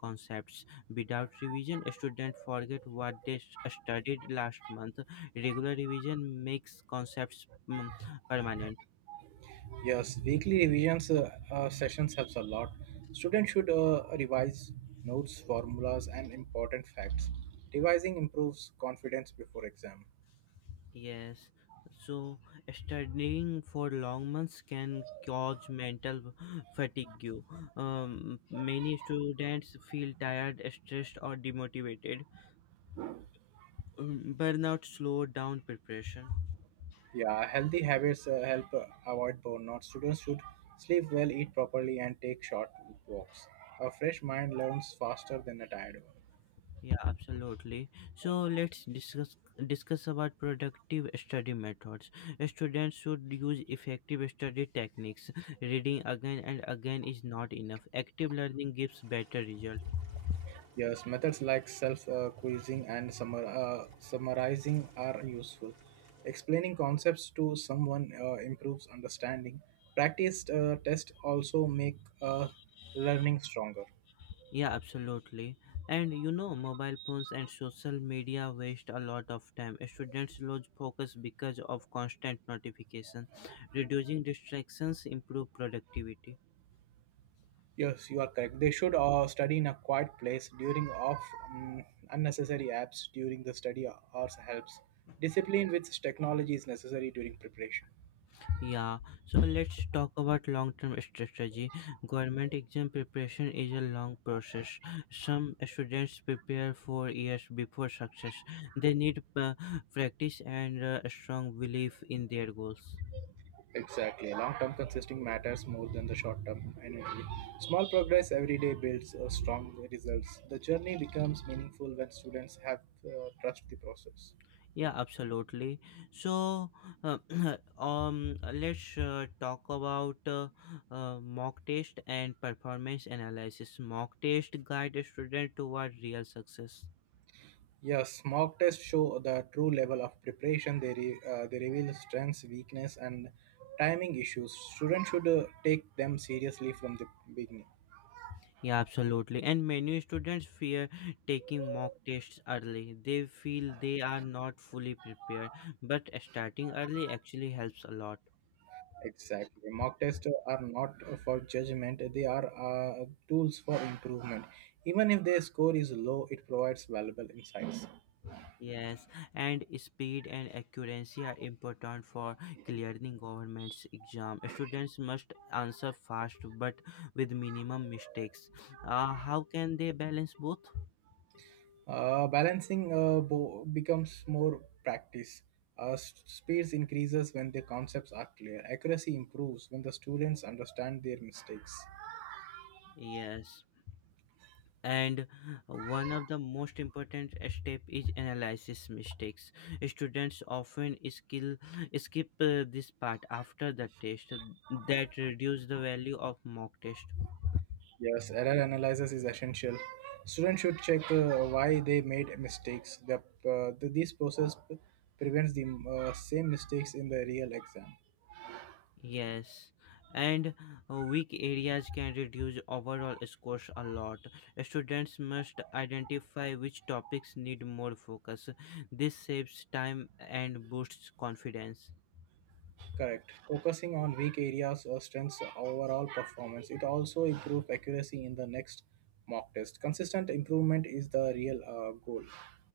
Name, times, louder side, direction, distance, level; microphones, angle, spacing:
voice 1, 0.0-8.8 20.9-21.5 22.0-32.5 34.0-36.4 36.9-37.0 43.3-43.4 46.8-60.4 72.3-72.4 72.8-73.1 74.2-86.4 95.1-95.2 98.3-113.0 124.8-136.8 148.6-158.2 168.2-175.2 175.5-180.7 193.0-193.6 194.8-207.0 207.4-207.6 219.0-231.9, left 12 dB, 70° left, 2.2 m, -37 dB
voice 2, 7.7-8.1 8.5-8.7 9.1-17.5 17.7-20.0 21.7-21.8 24.9-25.3 25.6-25.7 28.5-29.2 33.0-33.3 33.6-33.7 37.1-46.0 48.2-48.3 60.5-65.7 66.2-69.7 70.0-72.5 72.9-73.9 77.0-77.4 83.4-83.6 87.8-94.8 95.2-97.8 98.4-98.8 104.5-104.6 108.2-108.3 113.1-113.3 113.5-124.3 137.3-137.5 137.8-143.3 143.6-147.7 147.9-148.4 151.6-151.9 153.7-153.8 155.0-155.6 156.6-157.2 158.7-168.0 168.2-168.5 171.2-171.4 173.6-174.1 174.4-174.7 177.5-177.6 177.8-178.3 178.7-179.2 181.4-181.5 181.9-185.4 185.8-193.3 195.7-196.3 204.3-204.8 206.9-207.0 208.0-214.8 215.2-218.0 218.3-218.8 221.1-221.2 232.8-238.8 239.3-242.5, right 15 dB, 70° right, 2.2 m, -34 dB
sound 1, 58.9-66.5, right 3 dB, 35° right, 6.1 m, -61 dB
Telephone, 175.3-175.9 176.3-176.9 177.3-177.9 178.3-178.9 179.3-179.9 180.3-180.9 181.3-181.9 182.3-182.9, left 8 dB, 35° left, 5.5 m, -62 dB
omnidirectional pair, 4.0 m